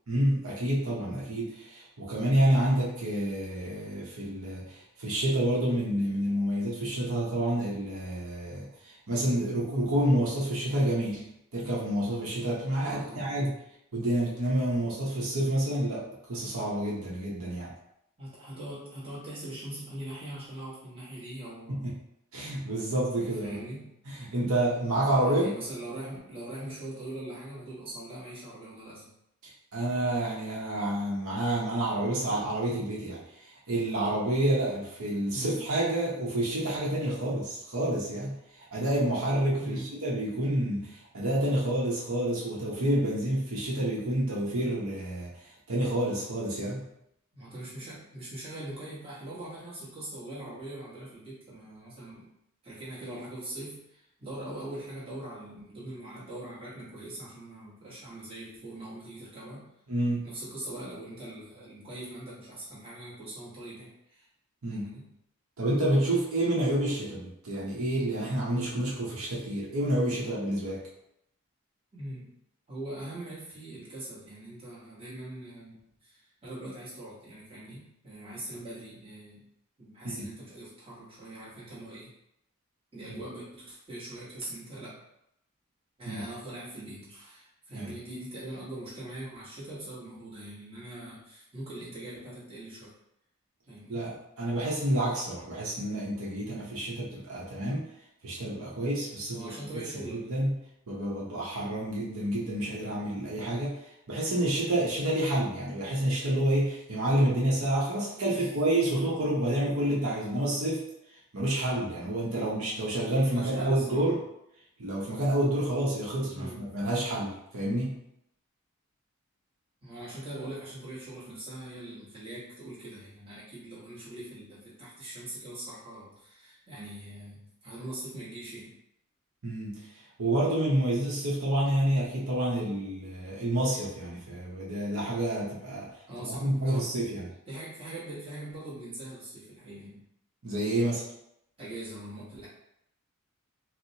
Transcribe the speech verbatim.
إمم، أكيد طبعًا، أكيد. وكمان يعني عندك آه، في ال في الشتا برضه من من المميزات في الشتا طبعًا ال مثلًا رك ركوب المواصلات في الشتا جميل، تركب المواصلات في الشتا ما عادي عادي والدنيا بت إنما المواصلات في الصيف مثلًا لأ، قصة صعبة جدًا، جدًا يعني. هت هتقعد هتقعد تحسب الشمس في أنهي ناحية عشان أقعد في الناحية دي أو بالضبط كده آه. فاهمني؟ أنت معاك يعني عربية؟ مثلًا لو رايح لو رايح مشوار طويل والّا حاجة الموضوع بيبقى صعب، لأ معيش عربية والله للأسف. أنا يعني أنا معانا معانا عربية بس ع عربية البيت يعني. العربية لأ، في الصيف إمم، حاجة وفي الشتا حاجة تانية خالص، خالص يعني. أداء المحرك في إمم، الشتا بيكون أداء تاني خالص، خالص، وتوفير البنزين في الشتا بيكون توفير آه، تاني خالص، خالص يعني. ما هو أنت مش مش مش مشغّل مكيف بقى، إحنا برضه عندنا نفس القصة والله العربية اللي عندنا في البيت لمّا مثلًا تركنها كده والّا حاجة في الصيف، ندوّر أو أول حاجة ندوّر على ال من ضمن المعاناة تدوّر على ركنة كويسة عشان ما تبقاش عاملة زي الفرن أول ما تيجي تركبها. إمم، نفس القصة بقى لو أنت ال المكيف عندك مش أحسن حاجة كل سنة وأنت طيب يعني، إمم. فاهمني؟ طب أنت بتشوف إيه من عيوب الشتا؟ بت يعني إيه اللي يعني إحنا عمالين نشك نشكر في الشتا كتير، إيه من عيوب الشتا بالنسبة لك؟ إمم. هو أهم عيب فيه الكسل، يعني أنت دايمًا آه، أغلب الوقت عايز تقعد يعني فاهمني؟ آآ عايز تنام بدري، آآ حاسس إن إمم، أنت مش قادر تتحرك شوية، عارف أنت اللي هو إيه، إمم، الأجواء بتطفئ شوية وتحس إن أنت لأ، آآ إمم، أنا هافضل قاعد في البيت، أيوه. فاهمني؟ دي دي تقريبًا أكبر مشكلة معايا مع الشتا بسبب الموضوع ده يعني، إن أنا ممكن الإنتاجية بتاعتك تقل شوية، فاهمني؟ لأ، أنا باحس إن العكس الصراحة، باحس إن أنا إنتاجيتي أنا في الشتا بتبقى تمام، في الشتا بابقى كويس، في الصيف ما هو بابقى عشان طبيعة مكسل شغلك بقى. جدًا، بابقى بابقى حران جدًا، جدًا، مش قادر أعمل أي حاجة. باحس إن الشتا الشتا ليه حل، يعني باحس إن الشتا اللي هو إيه، يا معلم الدنيا ساقعة خلاص اتكلفت كويس وتخرج وهتعمل كل اللي أنت عايزه، إنما الصيف ما لوش حل، يعني هو أنت لو مش لو شغال في ما لهاش مكان حل outdoor الصراحة. لو في مكان outdoor خلاص هي خلصت ما ف إمم. ما لهاش حل، فاهمني؟ ما أنا عشان كده باقول لك عشان طبيعة شغلك نفسها هي اللي مخلّياك تقول كده، يعني أنا أكيد لو أنا شغلي في ال في تحت الشمس كده الصراحة يعني أتمنى الصيف ما يجيش يعني. إمم. وبرضه من مميزات الصيف طبعًا يعني أكيد طبعًا ال المصيف يعني فده ده حاجة تبقى آه تبقى صح، أحلى حاجة في صح. الصيف يعني. في حاجة في حاجات ب في حاجات برضه بننساها للصيف الحقيقة يعني، زي إيه مثلًا؟ أجازة والم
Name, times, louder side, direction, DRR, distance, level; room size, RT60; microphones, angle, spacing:
voice 1, 0.1-11.3 11.5-13.5 13.9-16.0 16.3-17.7 21.7-21.9 22.3-23.6 24.1-25.5 29.4-46.9 59.9-60.2 64.6-64.9 65.6-70.8 80.0-80.3 83.1-83.2 86.1-86.2 87.8-87.9 93.9-97.8 98.2-99.5 100.1-100.5 100.9-103.8 104.1-110.8 111.3-114.2 114.8-118.0 129.4-129.9 130.2-135.9 136.2-137.3 140.4-141.1, right 1 dB, 75° right, -5 dB, 0.8 m, -29 dB
voice 2, 12.8-13.4 18.2-21.9 23.4-23.9 25.2-29.1 35.3-35.6 39.6-40.0 47.3-52.3 52.6-59.7 60.2-64.3 64.7-65.1 71.9-72.4 72.7-79.4 79.8-82.1 82.9-85.0 86.0-92.9 93.7-94.0 99.3-100.2 103.3-103.6 108.3-108.5 108.9-109.0 112.3-112.6 113.3-114.2 116.3-116.7 119.8-128.7 136.1-136.9 137.5-140.0 141.6-142.5, right 1 dB, 25° right, -8 dB, 1.2 m, -42 dB
4.1 x 2.1 x 2.8 m, 0.77 s
head